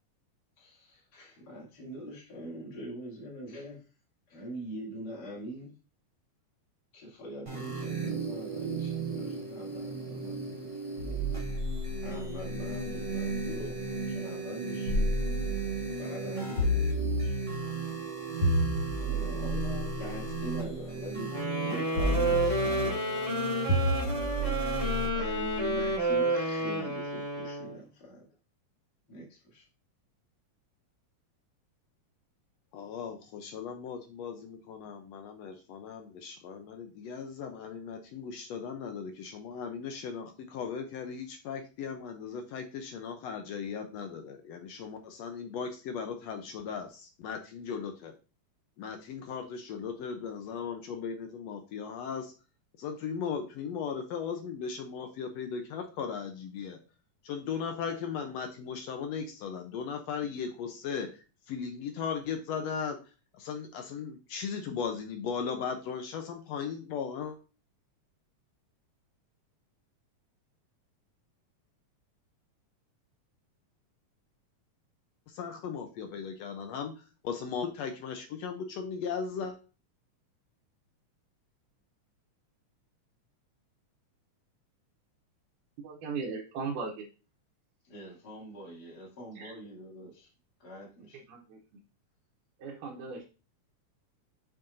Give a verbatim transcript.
متین داداش تا اونجای بازی به نظرم همین یه دونه امین کفایت نمی‌کنه. احمد مهدی رو شهروند داشتی فقط همین قطعی ندارم ولی آقا خوشحالم باهاتون بازی میکنم. منم عرفانم، اشقای من دیگه. عزیزم امین متین گوش دادن نداره که شما امین رو شناختی کاور کردی، هیچ فکتی هم اندازه فکت شناخت ارجحیت نداره. یعنی شما اصلا این باکس که برات حل شده است، متین جلوته، متین کارتش جلوته. به نظرم هم چون بینتون مافیا هست، اصلا توی ما توی معارفه آزمین بشه مافیا پیدا کرد کار عجیبیه. چون دو نفر که من متین مجتبی نکس دادن، دو نفر یک و سه فیلینگی تارگت زدن. اصلا اصلا چیزی تو بازی نی. بالا بعد رانش اصلا پایین واقعا سخت مافیا پیدا کردن. هم واسه ما تک مشکوک هم بود چون دیگه از باگم یه ارفان باگه ارفان باگه ارفان باگه داداش قطع میشه. ارفان داداش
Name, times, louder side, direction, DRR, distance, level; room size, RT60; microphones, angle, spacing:
voice 1, 0.6-3.8 4.3-5.7 6.9-11.3 12.0-13.8 14.0-15.1 15.9-17.5 18.3-18.6 19.0-23.0 25.1-28.3 29.1-29.6 87.8-90.3 90.6-91.2, right 1 dB, 35° left, -4 dB, 2.6 m, -43 dB
sound 1, 7.5-25.1, right 4 dB, 15° right, 1.4 m, -36 dB
sound 2, 11.0-13.7 14.9-15.9 16.6-17.7 18.4-20.7 22.0-23.1 23.7-25.8, equal, 50° left, 1.9 m, -31 dB
Wind instrument woodwind instrument, 21.3-27.8, right 1 dB, 15° left, 1.5 m, -30 dB
voice 2, 32.7-48.1 48.8-52.3 52.8-56.8 57.2-61.1 61.5-63.0 63.4-67.4 75.3-79.6, left 6 dB, 75° left, 6 dB, 1.6 m, -37 dB
voice 3, 85.8-87.1 89.4-89.5 91.3-91.6 92.6-93.3, right 4 dB, 85° right, -1 dB, 2.4 m, -37 dB
7.1 x 5.8 x 2.5 m, 0.33 s
omnidirectional pair, 3.6 m